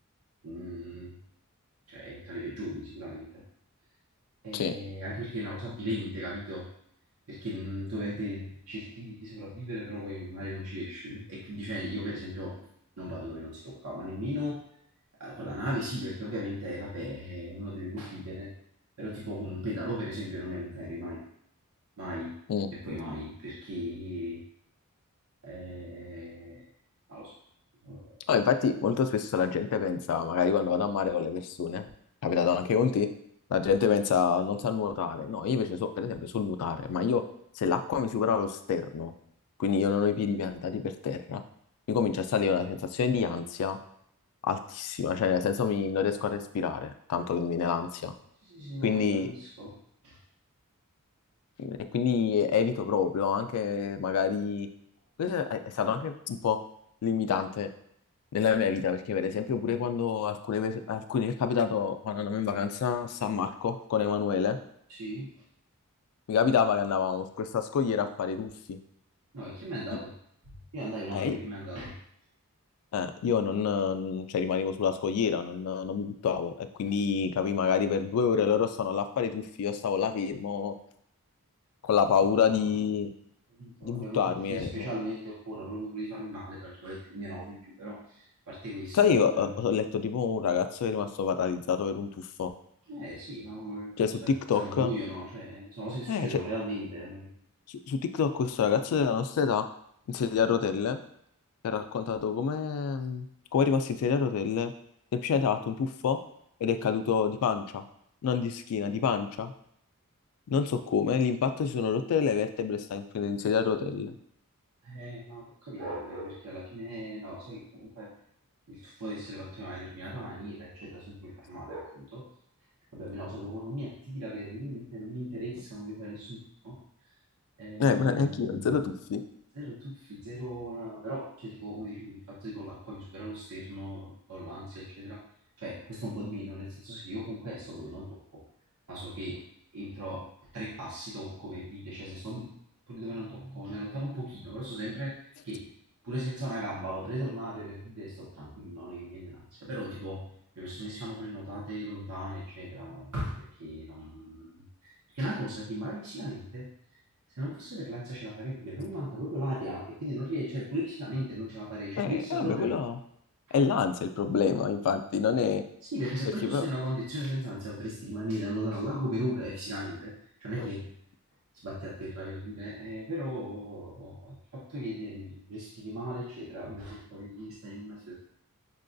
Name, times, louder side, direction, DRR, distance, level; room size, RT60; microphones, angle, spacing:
voice 1, 0.4-1.1 1.9-3.4 4.4-6.6 7.3-12.6 13.0-14.6 15.2-18.5 19.0-21.2 22.0-22.3 22.7-24.4 25.4-26.6 27.1-27.3 27.8-28.2 48.4-49.7 50.0-50.2 64.9-65.3 69.3-70.1 70.7-72.0 82.2-82.7 83.5-89.6 92.9-97.3 114.8-118.1 118.7-122.3 122.9-126.8 127.6-128.8 129.5-135.2 135.6-138.4 138.9-139.4 139.7-142.5 142.9-145.2 145.4-145.7 146.0-150.3 150.6-156.7 157.4-162.7 165.9-170.1 170.4-170.9 171.6-178.2, equal, 80° right, -6 dB, 0.8 m, -37 dB
voice 2, 28.3-31.9 32.2-33.1 33.5-37.2 37.6-39.1 39.6-41.4 41.9-43.8 44.4-48.1 48.8-49.3 51.6-54.7 55.2-56.6 57.0-57.7 58.3-64.6 66.3-68.8 71.1-71.4 72.9-80.7 81.8-83.1 83.8-84.9 88.9-92.5 94.0-94.9 96.1-96.4 97.9-99.7 100.1-101.0 101.6-103.3 103.5-104.7 105.1-106.2 106.6-107.8 108.2-109.5 110.5-114.1 127.8-129.2 162.0-163.0 163.5-165.6 166.4-166.7 170.6-170.7, left 6 dB, 75° left, 9 dB, 0.3 m, -27 dB
5.4 x 2.3 x 2.5 m, 0.71 s
head